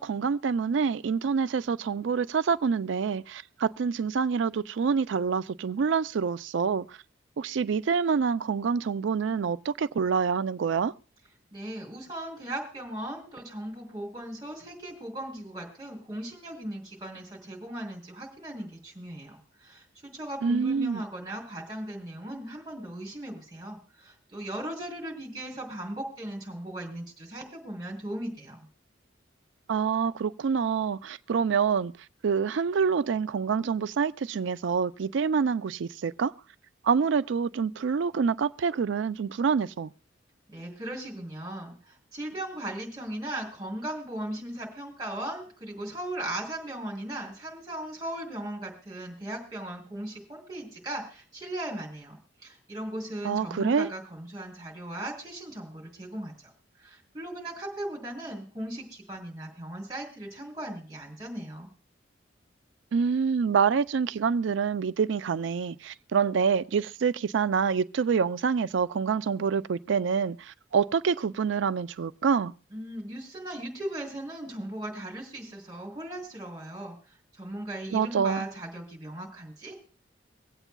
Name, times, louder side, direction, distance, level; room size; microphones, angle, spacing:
voice 1, 0.0-7.0 7.4-10.9 20.4-21.0 29.7-31.9 32.2-36.3 36.8-39.9 53.2-53.9 62.9-72.5 77.9-78.4, right 6 dB, 80° right, 0.4 m, -26 dB
voice 2, 11.5-28.7 40.5-56.5 56.8-61.7 72.7-77.0 77.3-79.8, right 1 dB, 20° right, 3.1 m, -38 dB
24.0 x 8.1 x 2.3 m
head